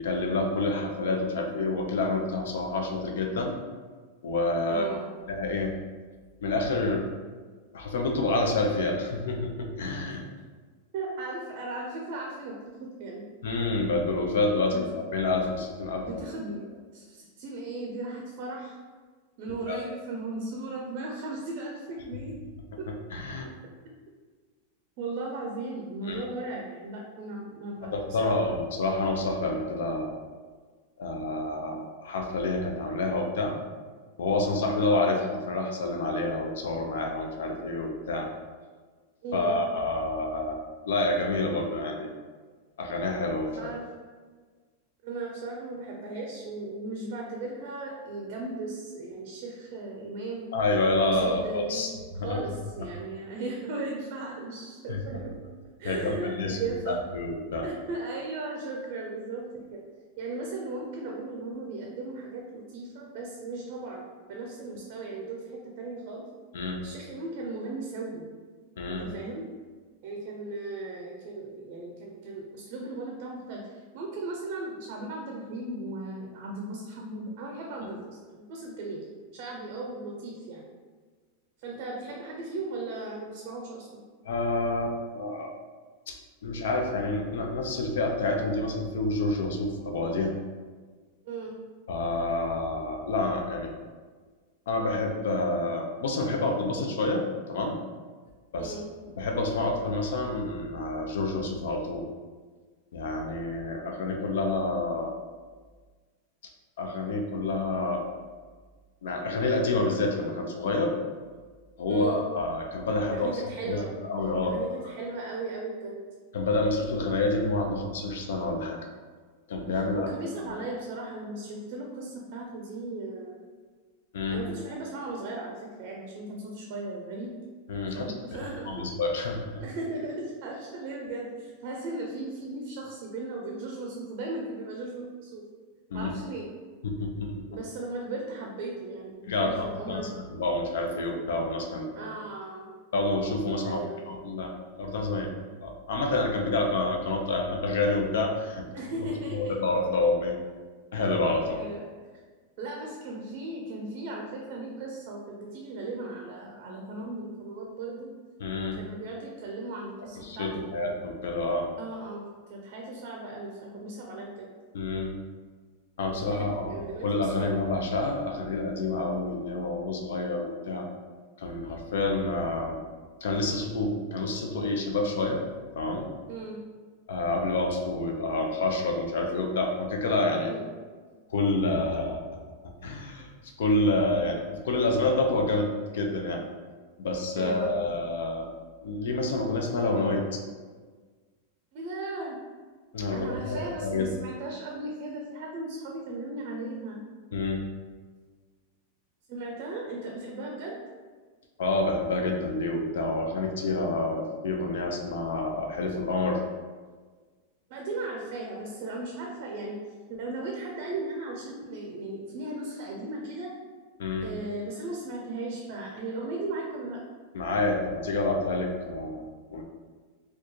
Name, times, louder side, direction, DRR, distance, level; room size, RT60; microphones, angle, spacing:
voice 1, 0.0-3.5 4.2-4.9 5.3-5.7 6.4-7.1 7.7-10.2 13.4-14.9 15.1-16.1 19.7-19.8 23.1-23.5 26.0-26.2 27.8-30.2 31.0-33.6 34.2-38.3 39.3-40.6 40.8-42.1 42.8-43.6 50.5-51.9 52.2-52.4 54.9-55.2 55.8-57.7 66.5-66.8 68.8-69.1 77.8-77.9 84.2-85.5 86.1-86.2 86.4-90.3 91.9-93.7 94.7-97.8 98.5-98.8 99.2-102.0 102.9-105.1 106.8-108.0 109.0-110.9 111.8-113.8 114.0-114.6 116.3-118.8 119.5-120.1 124.1-124.4 127.7-128.1 128.7-129.6 135.9-136.1 136.8-137.4 139.3-142.1 142.9-143.8 144.1-145.3 145.6-148.7 149.3-150.4 150.9-151.6 158.4-158.8 160.2-161.7 164.7-165.1 166.0-170.9 171.4-172.8 173.2-175.4 175.7-176.1 177.1-180.5 181.3-182.2 182.8-183.3 183.6-186.4 187.0-188.5 188.8-190.4 192.9-194.1 197.3-197.6 201.6-206.4 214.0-214.3 217.3-219.3 219.5-219.6, left 2 dB, 85° left, 2 dB, 0.6 m, -28 dB
voice 2, 4.7-5.1 10.0-10.2 10.9-13.3 14.7-14.8 16.1-16.6 16.9-18.8 19.4-22.3 22.8-22.9 25.0-28.5 39.2-39.6 43.5-43.8 45.0-50.5 51.1-52.0 52.2-55.3 55.8-57.0 57.6-59.8 60.2-66.2 66.8-68.3 68.9-69.4 70.0-79.0 79.3-80.7 81.6-84.0 91.2-91.6 98.6-98.9 111.9-112.2 113.1-113.9 114.4-116.0 119.7-123.4 124.3-127.3 127.9-129.0 129.6-135.4 135.9-136.4 137.5-140.1 141.9-142.7 143.6-144.2 148.7-149.6 151.5-151.9 152.6-158.1 158.8-160.9 161.8-164.5 166.1-167.6 176.3-176.6 180.5-180.6 187.3-187.7 191.7-192.4 193.1-197.0 199.3-200.8 207.7-209.8 210.1-213.5 214.2-217.0, right 2 dB, 40° right, 0 dB, 0.5 m, -37 dB
4.4 x 2.3 x 3.1 m, 1.5 s
supercardioid pair, 175°, 0 cm